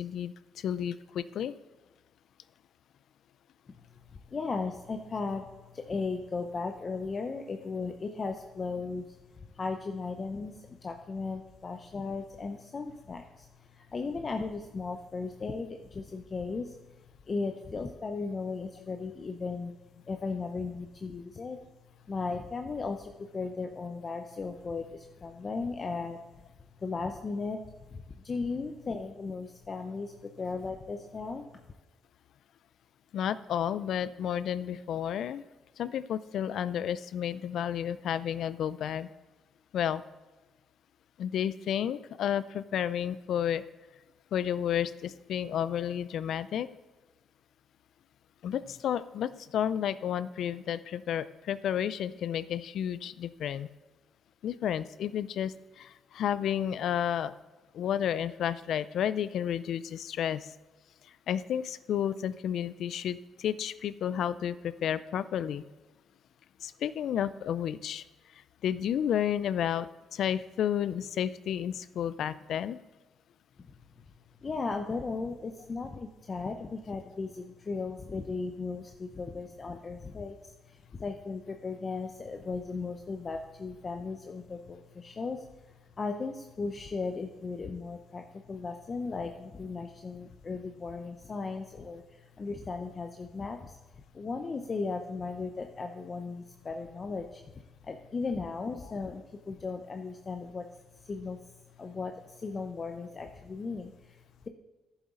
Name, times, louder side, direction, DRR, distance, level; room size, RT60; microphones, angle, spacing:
voice 1, 0.0-1.5 33.1-35.4 35.8-39.1 39.7-40.0 41.2-43.6 44.3-46.7 48.4-53.7 54.4-57.4 57.7-60.5 61.3-65.6 66.6-68.0 68.6-72.8, left 9 dB, 70° left, 16 dB, 0.4 m, -31 dB
voice 2, 3.7-9.2 9.5-17.0 17.2-19.7 20.1-21.6 22.1-26.2 26.8-31.5 73.6-73.7 74.4-100.7 100.9-104.5, left 4 dB, 35° left, 5 dB, 0.7 m, -36 dB
10.5 x 7.1 x 3.8 m, 1.2 s
cardioid pair, 90°, 0 cm